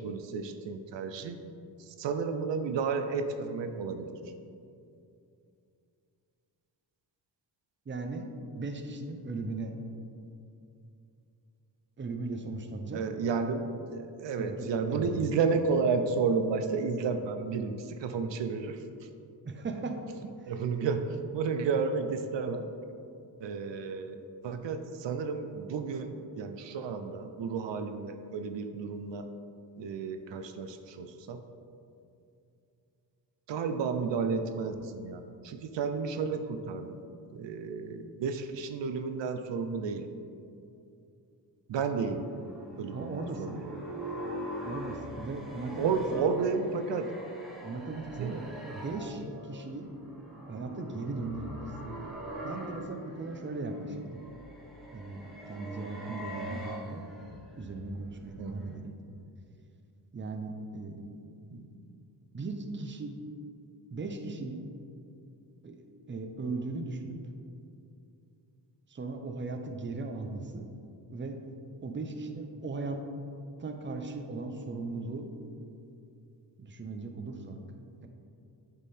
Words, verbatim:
bunu seçtiğim tercih. Sanırım buna müdahale etmemek olabilir. Yani beş kişinin ölümüne ölümüyle sonuçlanacak. Evet, yani evet, yani bunu izlemek olarak sordum başta. İzlemem. Birincisi kafamı çeviririm. bunu, gör, bunu görmek istemem. Ee, fakat sanırım bugün, yani şu anda bu ruh halimle öyle bir durumla e, karşılaşmış olsam galiba müdahale etmezdim ya. Çünkü kendimi şöyle kurtardım. Ee, beş kişinin ölümünden sorumlu değilim. Ben değilim. Ölümünden sorumlu. Or, oradayım fakat anlatabilsem beş kişiyi hayata geri döndürebiliriz. Ben de mesela bu konuda şöyle yaklaşıyorum. Yani kendi cevabımda üzerine konuşmaya devam edelim. Yani e, bir kişi, beş kişinin e, öldüğünü düşünüp sonra o hayatı geri alması ve o beş kişinin o hayatta karşı olan sorumluluğu düşünecek olursak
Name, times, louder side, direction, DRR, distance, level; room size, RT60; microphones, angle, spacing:
voice 1, 0.0-1.4 1.8-4.1 12.9-19.1 20.5-22.7 23.4-29.3 29.8-31.4 33.5-37.0 37.3-40.1 41.7-42.3 42.8-43.9 45.8-47.1 48.2-48.4 58.4-58.7, right 5 dB, 75° right, 7 dB, 0.5 m, -32 dB
voice 2, 7.9-8.3 8.5-9.7 12.0-13.0 14.4-15.3 19.5-20.0 42.2-42.5 42.9-43.6 44.6-46.5 47.6-49.9 50.5-52.2 52.4-54.2 54.9-57.1 57.6-58.9 60.1-61.1 61.5-61.7 62.3-63.1 63.9-64.6 65.6-65.8 66.1-67.2 68.9-70.7 71.1-71.4 71.8-73.0 73.6-75.3 76.6-77.6 78.0-78.1, right 3 dB, 25° right, 5 dB, 0.6 m, -38 dB
sound 1, 42.0-58.8, equal, ahead, 1.1 m, -43 dB
8.0 x 3.8 x 4.2 m, 2.5 s
wide cardioid pair, 95°, 43 cm